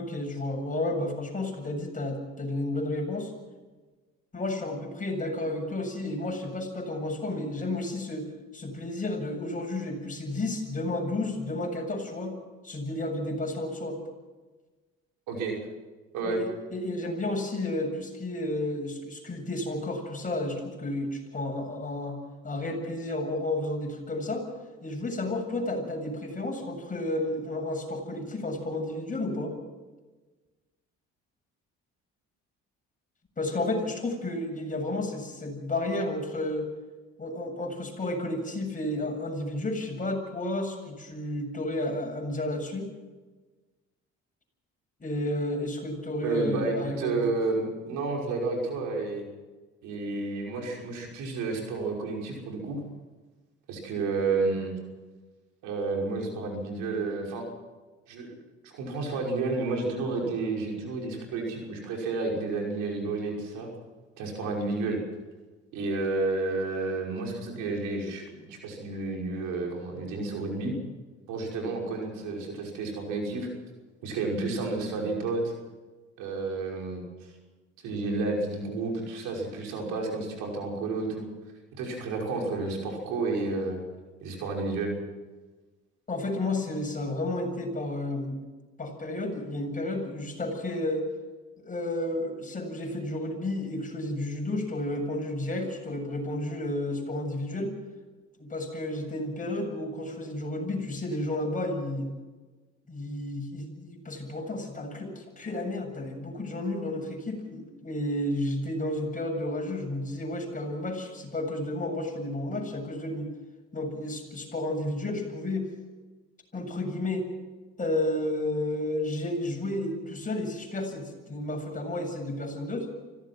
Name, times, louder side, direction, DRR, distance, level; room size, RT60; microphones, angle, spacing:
voice 1, 0.0-3.3 4.3-12.3 12.6-14.0 16.2-22.2 22.4-24.4 24.8-29.5 33.4-36.7 37.2-42.9 45.0-47.2 86.1-88.4 88.8-91.0 91.6-97.8 98.4-102.1 102.9-113.3 113.7-115.7 116.5-117.2 117.8-122.9, left 1 dB, 25° left, 2 dB, 7.5 m, -32 dB
voice 2, 46.2-49.2 49.8-52.8 53.7-54.7 55.6-57.4 58.1-58.3 58.6-63.7 64.1-65.0 65.7-70.7 71.3-73.5 74.0-75.5 76.2-77.3 77.8-81.3 81.8-83.8 84.2-84.9, right 3 dB, 80° right, 0 dB, 5.7 m, -31 dB
25.5 x 17.0 x 6.0 m, 1.3 s
supercardioid pair, 70°, 31 cm